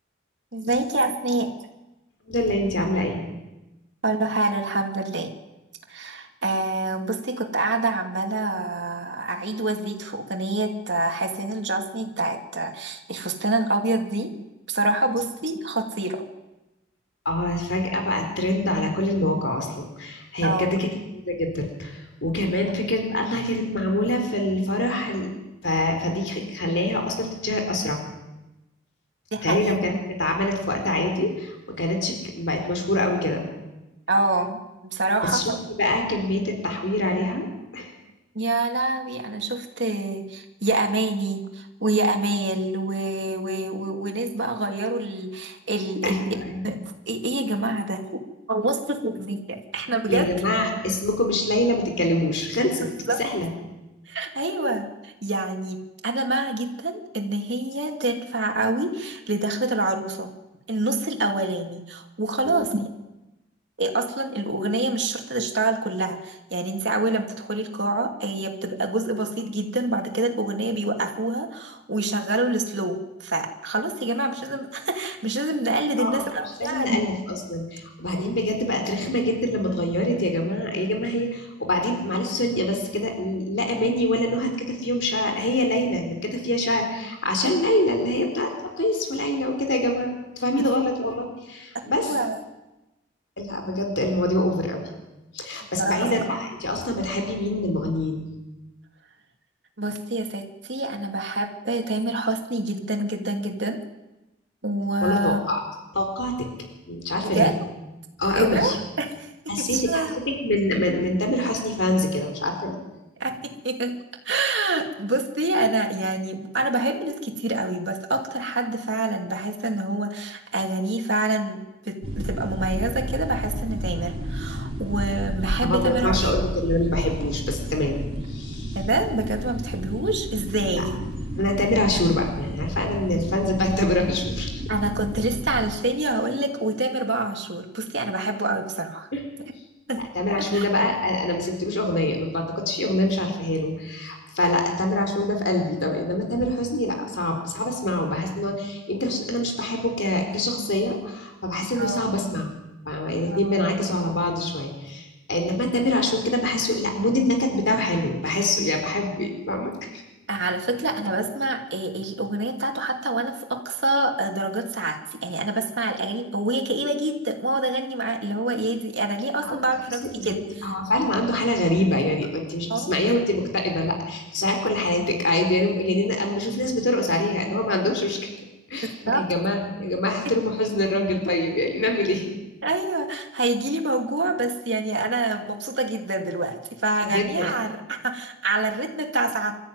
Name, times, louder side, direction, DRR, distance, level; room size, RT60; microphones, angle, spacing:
voice 1, 0.5-1.5 4.0-5.3 5.9-14.4 14.7-16.2 20.4-20.7 29.3-29.8 34.1-35.6 38.3-46.4 46.6-48.2 48.5-50.3 53.1-53.2 54.1-60.3 60.7-62.8 63.8-77.0 78.1-78.3 91.7-92.4 95.8-96.3 99.8-103.8 104.6-105.5 107.3-107.6 108.3-110.2 113.2-114.0 114.2-126.3 128.7-131.0 134.7-139.1 139.9-140.0 140.5-140.6 151.8-152.1 153.3-153.6 160.3-170.4 172.7-173.0 178.8-179.2 182.6-189.5, right 2 dB, 65° right, 3 dB, 2.9 m, -26 dB
voice 2, 2.3-3.2 17.2-25.3 25.6-28.0 29.4-33.5 35.3-35.4 35.8-37.5 37.7-37.9 46.0-46.8 50.1-52.9 53.2-53.5 62.4-62.6 76.0-76.3 76.6-88.5 88.8-90.1 90.4-92.1 93.4-94.9 95.3-98.3 105.0-105.6 105.9-106.5 106.9-107.5 108.2-108.8 109.5-112.8 125.6-128.0 128.3-128.8 130.7-130.8 131.4-134.6 139.1-139.2 140.1-152.6 152.9-160.0 169.4-169.6 170.1-178.2 178.7-182.3 187.1-187.5, left 1 dB, 70° left, 4 dB, 4.3 m, -25 dB
sound 1, 122.0-135.7, equal, 30° right, 3.5 m, -31 dB
27.5 x 14.0 x 9.8 m, 0.98 s
head